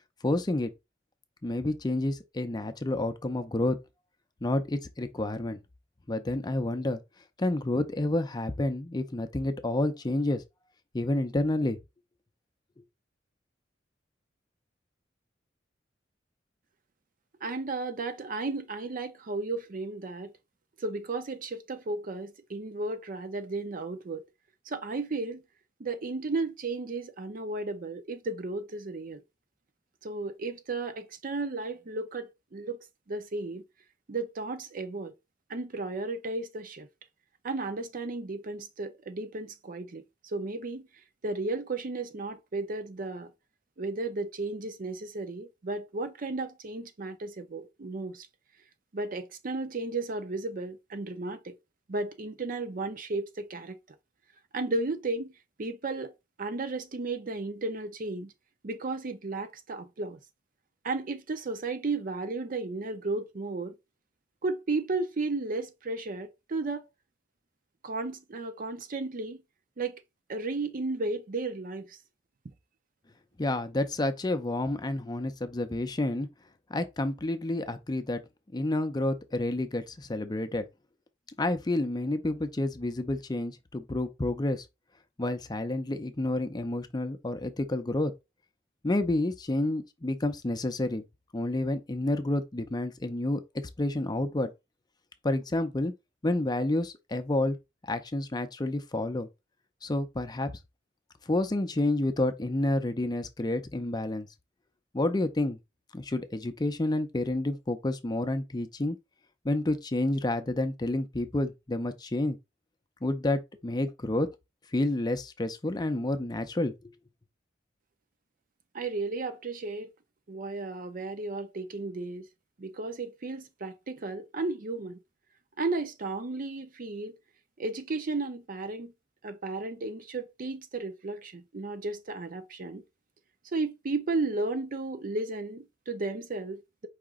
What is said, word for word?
Forcing it maybe changes a natural outcome of growth, not its requirement. But then I wonder, can growth ever happen if nothing at all changes, even internally? And uh, that I I like how you frame that. So because it shifts the focus inward rather than the outward. So I feel the internal change is unavoidable if the growth is real. So if the external life look at looks the same, the thoughts evolve and prioritize the shift, and understanding deepens the deepens quietly. So maybe the real question is not whether the whether the change is necessary, but what kind of change matters about most. But external changes are visible and dramatic, but internal one shapes the character. And do you think people underestimate the internal change because it lacks the applause? And if the society valued the inner growth more, could people feel less pressure to the const- uh, constantly like reinvent their lives? Yeah, that's such a warm and honest observation. I completely agree that inner growth rarely gets celebrated. I feel many people chase visible change to prove progress while silently ignoring emotional or ethical growth. Maybe change becomes necessary only when inner growth demands a new expression outward. For example, when values evolve, actions naturally follow. So perhaps forcing change without inner readiness creates imbalance. What do you think? Should education and parenting focus more on teaching when to change rather than telling people they must change? Would that make growth feel less stressful and more natural? I really appreciate why, uh, where you are taking this because it feels practical and human. And I strongly feel education and parent, uh, parenting should teach the reflection, not just the adaptation. So if people learn to listen to themselves,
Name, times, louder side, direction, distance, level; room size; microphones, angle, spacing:
voice 1, 0.2-0.7 1.4-3.8 4.4-5.6 6.1-7.0 7.4-10.4 10.9-11.8 73.4-76.3 76.7-78.2 78.5-80.7 81.4-84.6 85.2-88.1 88.8-91.0 91.3-93.4 93.8-94.5 95.2-95.9 96.2-97.6 97.8-99.3 99.8-100.5 101.3-104.3 104.9-105.6 105.9-109.0 109.4-112.4 113.0-114.3 114.7-116.9, left 2 dB, 20° left, 0.5 m, -29 dB
voice 2, 17.4-20.3 20.8-24.2 24.7-25.4 25.8-29.2 30.0-32.8 33.1-33.6 34.1-35.1 35.5-36.9 37.4-40.9 41.2-43.3 43.8-48.3 48.9-51.5 51.9-53.8 54.5-55.3 55.6-56.1 56.4-58.3 58.6-60.2 60.8-63.7 64.4-66.9 67.8-69.4 69.8-70.0 70.3-72.0 118.7-119.9 120.3-122.3 122.6-125.0 125.6-127.1 127.6-128.9 129.2-132.8 133.5-136.9, right 3 dB, 50° right, 0.6 m, -34 dB
4.9 x 2.9 x 3.6 m
head